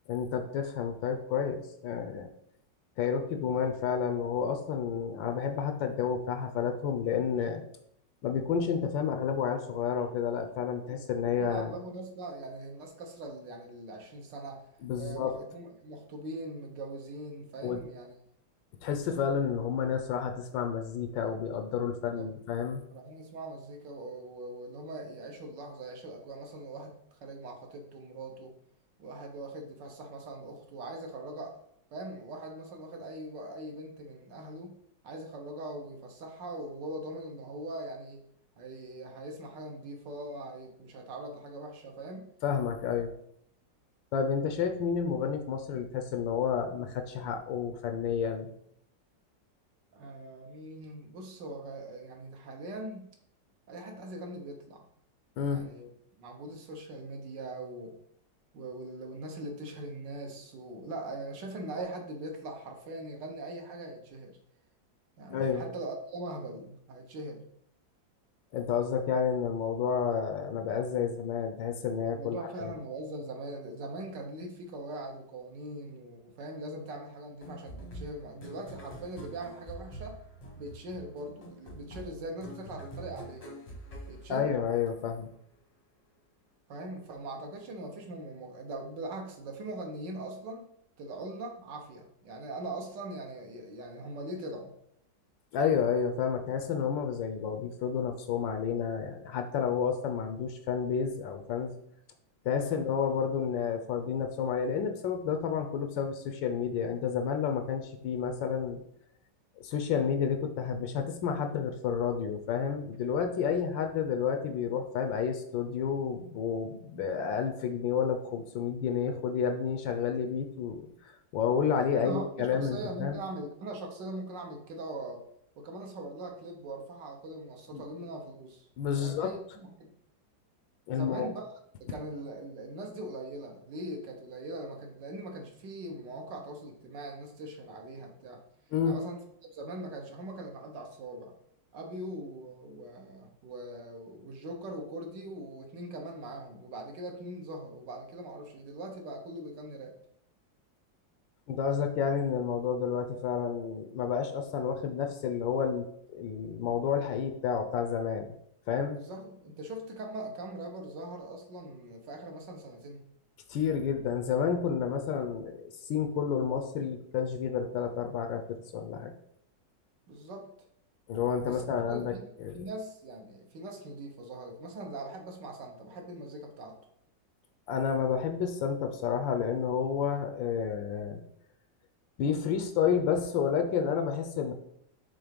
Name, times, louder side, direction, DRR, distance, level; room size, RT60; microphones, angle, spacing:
voice 1, 0.1-2.3 3.0-7.6 8.2-11.7 14.8-15.4 17.6-17.8 18.8-22.8 42.4-43.1 44.1-48.5 55.4-55.6 65.3-65.6 68.5-72.7 84.3-85.3 95.5-101.7 102.4-108.8 109.6-123.2 127.7-127.8 128.8-129.3 130.9-131.3 138.7-139.0 151.5-155.9 156.1-158.4 158.7-159.0 163.5-169.1 171.1-172.1 172.4-172.5 177.7-181.2 182.2-184.5, left 7 dB, 80° left, 6 dB, 1.4 m, -30 dB
voice 2, 10.9-14.7 15.0-18.1 21.8-22.3 22.9-28.5 29.0-31.5 31.9-34.8 35.0-38.2 38.6-42.3 49.9-53.1 53.7-54.9 55.5-55.9 56.2-58.0 58.5-64.4 65.2-67.4 72.1-80.2 80.6-83.5 84.1-84.5 86.7-90.7 91.0-94.7 102.7-102.8 113.4-113.6 121.9-125.2 125.6-128.7 129.0-130.0 130.9-131.4 131.8-138.4 138.8-139.2 139.5-141.3 141.7-149.9 158.9-163.0 170.1-170.5 171.4-172.2 172.5-176.9, right 1 dB, 70° right, 3 dB, 1.7 m, -41 dB
sound 1, 77.4-85.0, right 1 dB, 30° left, 0.7 m, -46 dB
6.2 x 3.7 x 5.1 m, 0.71 s
omnidirectional pair, 2.0 m